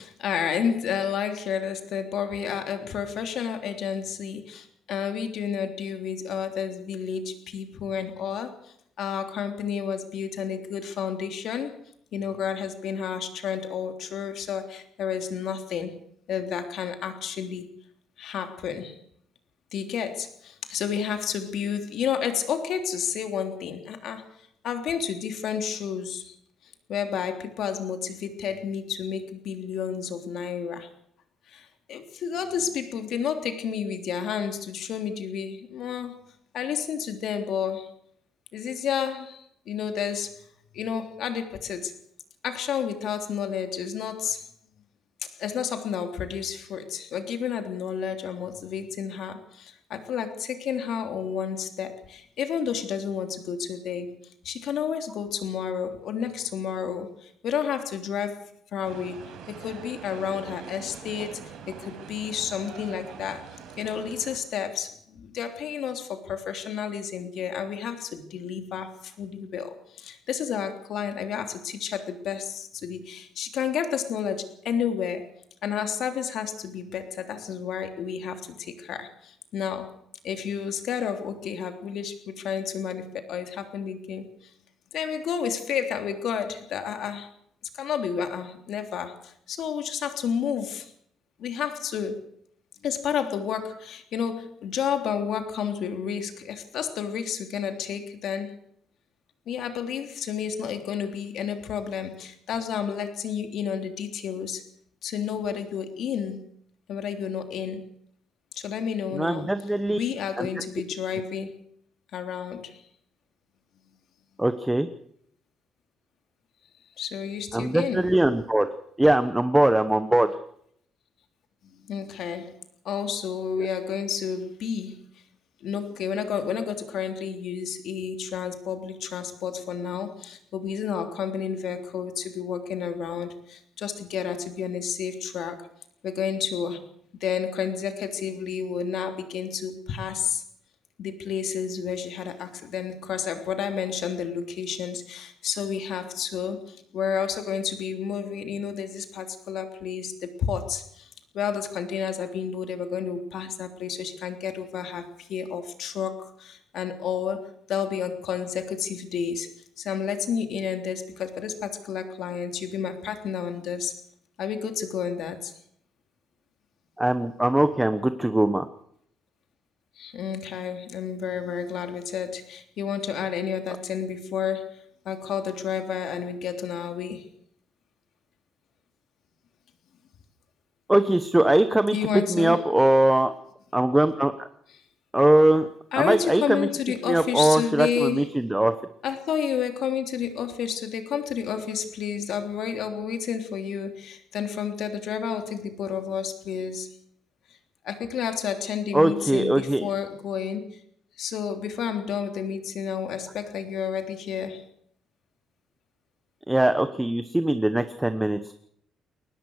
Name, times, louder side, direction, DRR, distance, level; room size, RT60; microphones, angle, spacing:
voice 1, 0.0-11.8 12.1-15.9 16.3-17.6 18.2-19.0 19.7-24.3 24.6-26.4 26.9-30.9 31.5-36.2 36.5-37.9 38.5-40.4 40.7-41.9 42.4-44.5 45.3-54.2 54.4-59.3 59.6-75.3 75.6-79.9 80.2-84.3 84.9-87.3 87.7-90.9 91.4-92.2 92.8-98.6 99.5-104.6 105.0-106.4 106.9-107.9 108.5-111.6 112.1-112.8 117.0-118.1 121.8-122.6 122.8-125.0 125.6-135.7 136.0-136.9 137.2-140.4 141.0-151.1 151.3-159.5 159.8-164.0 164.4-165.5 170.0-177.3 181.9-182.7 185.9-188.4 189.0-196.9 197.8-200.7 201.2-204.7, left 7 dB, 65° left, 6 dB, 3.3 m, -31 dB
sound 1, 58.8-64.4, right 6 dB, 85° right, 6.0 m, -43 dB
voice 2, 109.2-110.0 110.4-110.5 114.4-114.9 117.5-118.7 119.0-120.3 167.0-168.7 180.9-182.0 182.3-183.3 183.7-184.3 185.1-185.7 186.0-186.7 187.0-188.7 198.9-199.9 206.5-208.4, right 1 dB, 5° right, 10 dB, 1.0 m, -21 dB
21.5 x 19.5 x 6.5 m, 0.69 s
cardioid pair, 140°, 0 cm